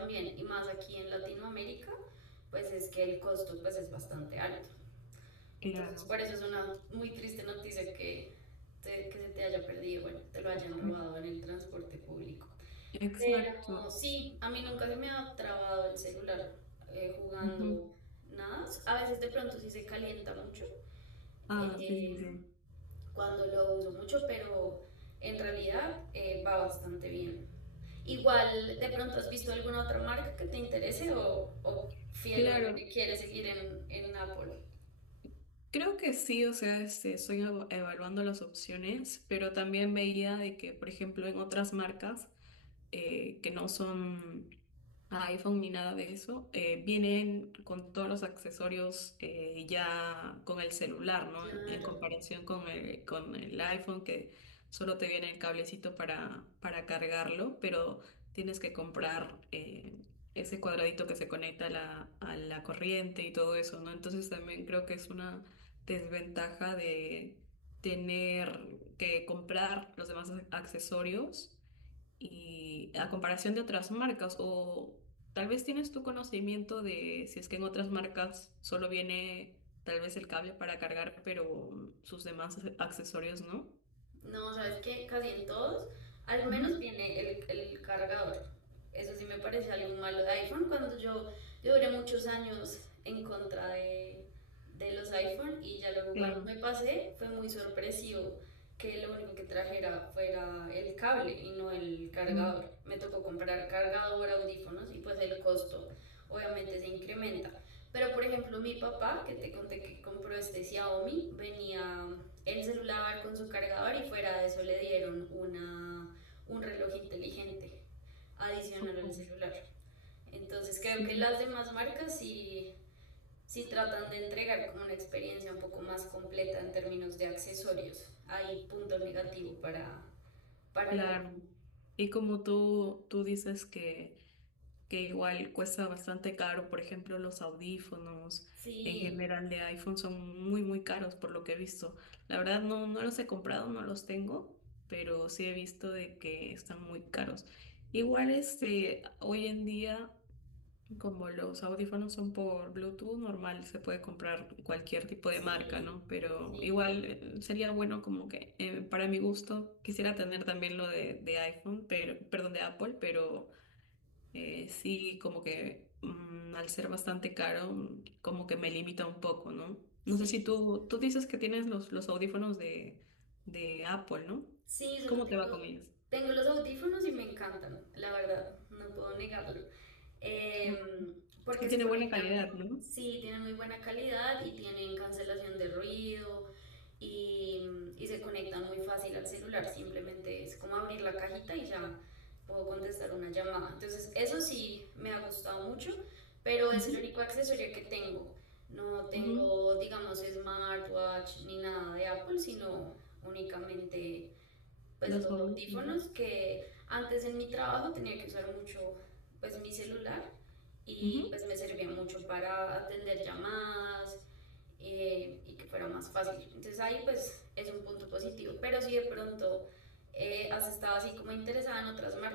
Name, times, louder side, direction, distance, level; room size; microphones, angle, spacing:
voice 1, 0.0-4.8 5.1-8.5 8.8-12.3 12.6-16.6 16.9-17.8 18.3-21.3 21.6-22.4 23.1-34.6 51.4-52.2 84.2-88.5 88.9-94.2 94.7-117.8 118.1-119.6 120.0-122.7 123.5-130.1 130.7-131.2 138.6-139.2 155.3-155.9 156.5-156.7 170.1-170.5 174.7-175.6 176.1-181.1 181.5-182.3 182.9-198.3 198.7-204.5 205.0-209.1 209.4-210.3 210.9-214.5 214.8-222.3, right 2 dB, 80° right, 5.6 m, -38 dB
voice 2, 5.6-6.1 10.8-11.0 13.0-13.8 17.4-17.8 21.5-22.4 32.4-32.8 35.7-42.6 42.9-44.5 45.1-60.0 60.4-67.3 67.8-71.5 72.2-74.9 75.3-79.5 79.9-83.7 86.5-86.7 96.1-96.6 102.3-102.6 119.0-119.3 121.0-121.2 130.9-131.3 132.0-134.2 134.9-144.5 144.9-150.1 150.9-163.5 164.3-173.0 173.5-174.5 175.1-175.8 180.6-180.8 181.6-182.8 196.7-197.0 199.1-199.5 205.1-205.9 211.0-211.3, left 3 dB, 85° left, 1.4 m, -37 dB
22.0 x 13.0 x 3.2 m
head